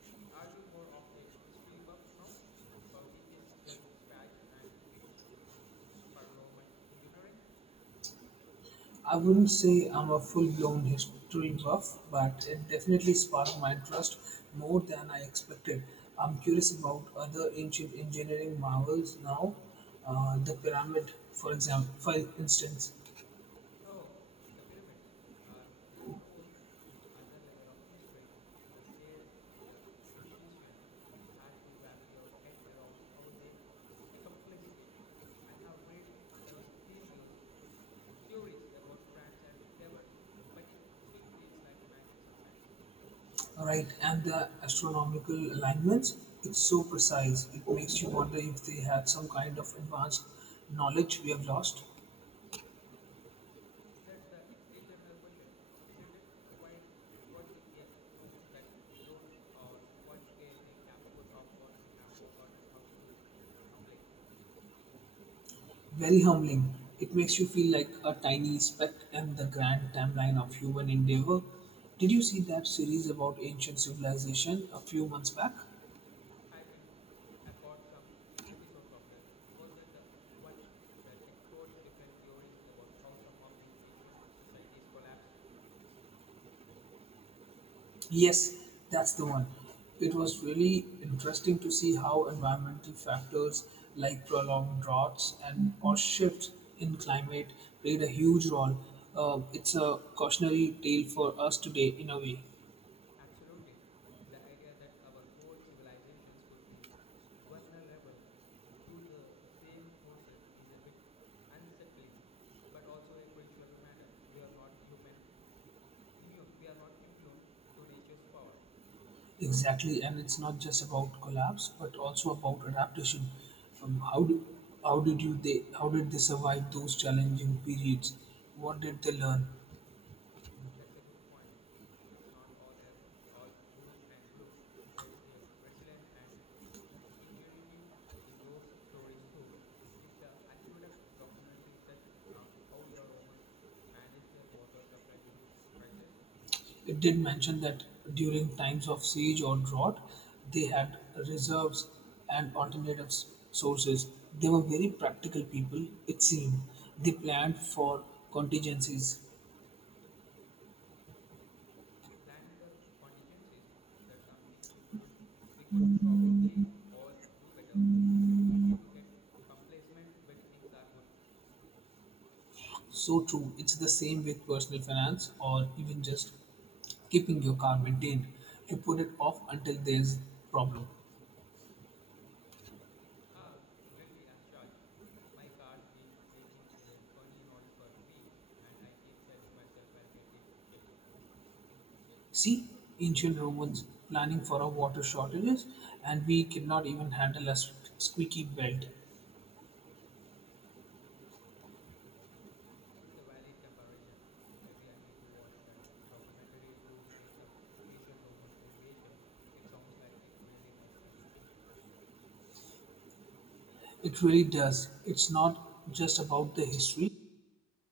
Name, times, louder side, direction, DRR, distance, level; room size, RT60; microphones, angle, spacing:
voice 1, 0.3-2.3 2.9-5.2 6.1-7.4 7.8-7.9 23.8-24.1 24.5-25.1 25.4-26.6 27.1-28.3 28.7-29.8 30.1-30.8 31.1-33.6 34.2-34.9 35.5-36.1 36.5-37.4 38.3-40.1 40.5-42.6 43.0-43.1 54.0-55.5 55.9-56.9 57.3-63.1 63.5-64.1 76.5-76.9 77.4-79.2 79.5-80.0 80.3-80.6 80.9-85.3 103.1-103.8 104.3-106.8 107.4-108.2 108.8-110.9 111.5-112.2 112.7-115.2 116.2-117.4 117.8-118.6 130.8-131.5 132.1-133.0 133.3-134.6 135.0-136.4 137.2-137.9 138.2-139.5 139.9-142.0 142.3-143.4 143.9-146.1 162.2-163.7 164.1-165.2 165.6-166.6 166.9-167.8 168.4-169.0 169.5-171.1 183.3-184.8 185.3-188.3 188.6-190.4 190.7-190.8 203.0-204.2 204.6-205.8 206.1-207.5 207.9-209.2 209.6-211.5, left 6 dB, 65° left, 9 dB, 4.6 m, -58 dB
voice 2, 9.0-11.1 11.3-11.8 12.1-14.1 14.5-15.3 15.6-15.8 16.2-19.5 20.1-21.1 21.4-22.9 26.1-26.2 43.6-46.1 46.4-50.2 50.7-51.7 65.9-66.7 67.1-71.4 72.0-75.5 88.1-88.5 88.9-89.5 90.0-92.8 93.1-93.5 94.0-96.4 96.8-97.4 97.8-98.8 99.1-102.4 119.4-123.3 123.8-124.4 124.8-128.1 128.6-129.5 146.9-147.8 148.1-150.0 150.5-150.9 151.2-151.8 152.3-153.2 153.5-154.0 154.3-155.9 156.2-156.6 157.0-158.0 158.3-159.1 165.7-166.7 167.7-168.8 172.7-176.2 177.1-178.2 178.7-180.2 180.5-180.8 192.3-192.6 193.0-193.8 194.1-197.7 198.0-198.8 214.0-215.5 215.9-217.1, right 5 dB, 20° right, 17 dB, 0.8 m, -31 dB
25.5 x 23.5 x 9.2 m, 1.2 s
cardioid pair, 90°, 30 cm